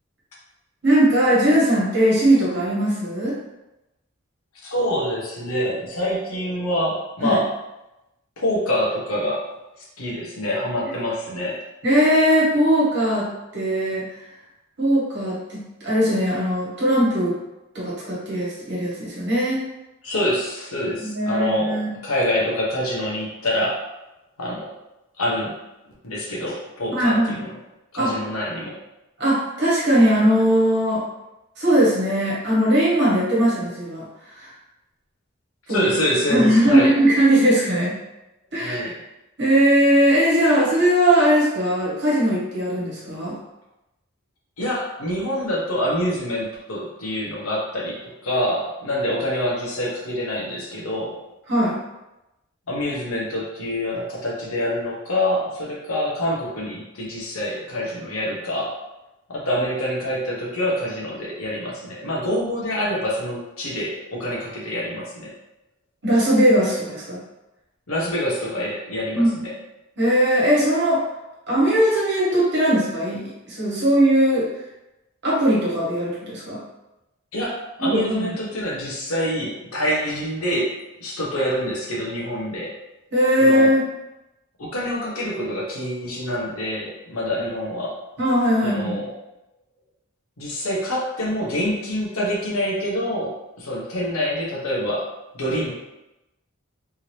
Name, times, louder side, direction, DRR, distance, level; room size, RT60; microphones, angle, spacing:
voice 1, 0.8-3.4 7.2-7.4 11.8-14.1 14.8-17.3 17.7-19.6 21.0-21.9 26.9-27.4 27.9-28.1 29.2-31.0 31.6-34.0 34.3-34.5 35.7-35.8 36.3-38.0 38.5-38.9 39.4-43.4 51.5-51.7 66.0-67.2 69.1-69.3 70.0-71.0 71.5-74.5 75.2-76.6 77.8-78.3 83.1-83.9 88.2-89.0, right 1 dB, 55° right, -6 dB, 1.4 m, -19 dB
voice 2, 4.6-7.5 8.4-9.4 10.0-11.6 20.0-21.8 22.0-23.8 24.4-24.7 25.2-25.5 26.0-27.4 27.9-28.8 35.7-36.9 38.6-39.0 44.6-51.1 52.7-58.7 59.3-65.3 67.9-69.5 77.3-80.7 81.0-82.7 83.4-83.8 84.6-88.0 88.6-89.1 90.4-95.1 95.3-95.8, equal, 90° left, -4 dB, 1.1 m, -26 dB
3.6 x 2.9 x 3.1 m, 0.94 s
head